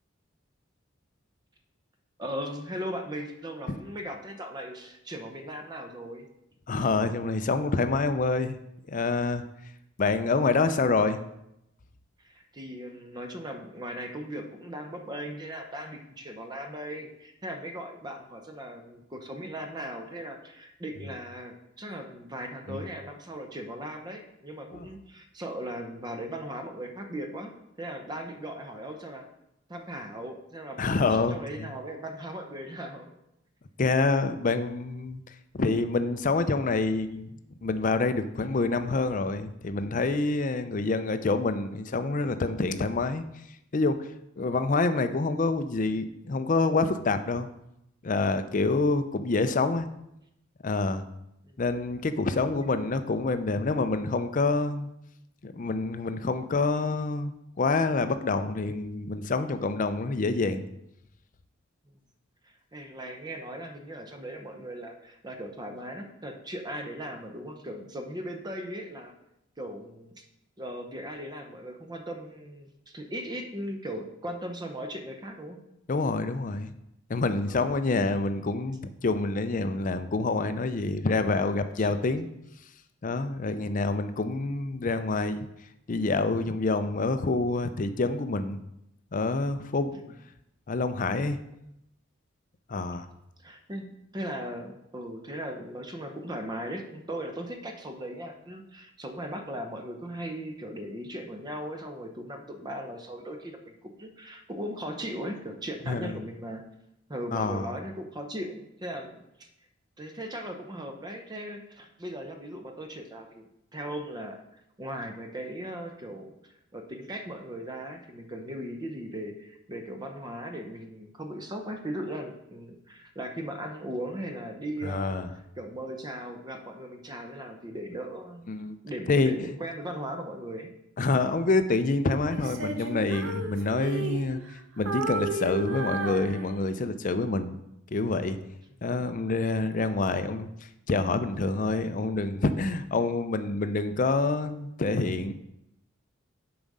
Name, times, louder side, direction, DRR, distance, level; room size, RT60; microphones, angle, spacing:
voice 1, 2.2-6.2 12.2-27.5 27.8-29.2 29.7-33.1 51.4-51.6 52.6-52.7 62.4-69.1 69.6-70.2 70.6-75.6 77.5-77.7 81.8-81.9 89.9-90.1 93.4-106.6 107.1-109.5 110.0-113.4 113.7-114.4 114.8-116.3 116.7-128.5 128.8-130.7, equal, 20° right, 5 dB, 0.7 m, -38 dB
voice 2, 6.7-8.6 8.9-9.4 10.0-11.2 22.7-22.8 24.7-24.9 30.8-31.7 33.8-35.2 35.5-37.3 37.6-43.2 43.7-44.1 44.4-47.5 48.0-49.9 50.6-51.0 51.6-54.9 55.4-60.6 75.9-76.7 77.1-82.3 83.0-85.5 85.9-88.6 89.1-89.9 90.7-91.4 92.7-93.1 105.9-106.1 107.3-107.7 124.8-125.3 128.5-128.8 129.1-129.3 131.0-134.4 134.8-137.6 137.9-138.4 138.8-140.5 140.9-145.3, left 3 dB, 40° left, 10 dB, 0.5 m, -27 dB
Female singing, 132.3-134.5 134.8-136.9, right 2 dB, 65° right, 0.8 m, -33 dB
7.2 x 4.8 x 5.4 m, 0.83 s
head